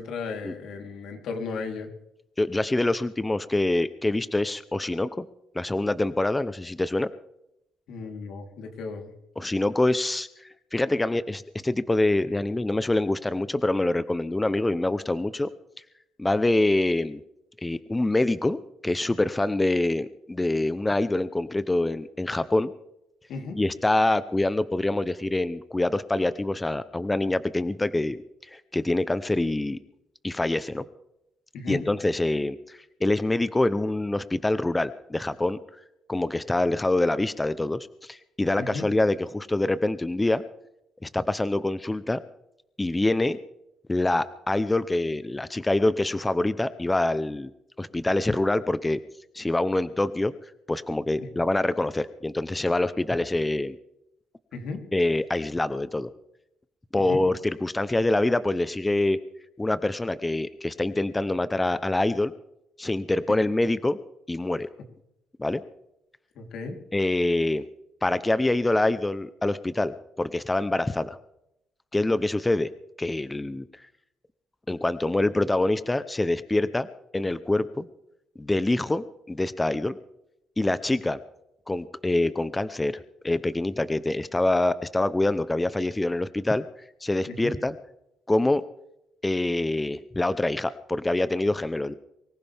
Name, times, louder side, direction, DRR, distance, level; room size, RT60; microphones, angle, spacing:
voice 1, 0.0-1.9 7.9-9.1 23.3-23.6 31.5-31.8 38.6-38.9 54.5-54.8 57.1-57.2 66.4-66.8 87.3-87.5, left 4 dB, 80° left, 4 dB, 3.7 m, -35 dB
voice 2, 2.4-5.3 5.5-7.1 9.4-15.5 16.2-17.2 17.6-22.7 23.6-29.8 30.2-30.8 31.7-35.6 36.1-40.4 41.0-42.2 42.8-43.4 43.9-47.5 47.8-49.0 49.3-50.3 50.7-53.8 54.9-56.1 56.9-59.2 59.6-62.3 62.8-64.0 64.3-64.7 65.4-65.6 66.9-67.6 68.0-71.2 71.9-72.7 73.0-73.8 74.7-76.9 77.1-77.9 78.4-80.0 80.6-81.2 81.7-86.6 87.0-87.7 88.3-88.6 89.2-91.9, left 2 dB, 15° left, 13 dB, 0.8 m, -25 dB
24.5 x 15.5 x 3.6 m, 0.83 s
cardioid pair, 90°, 0 cm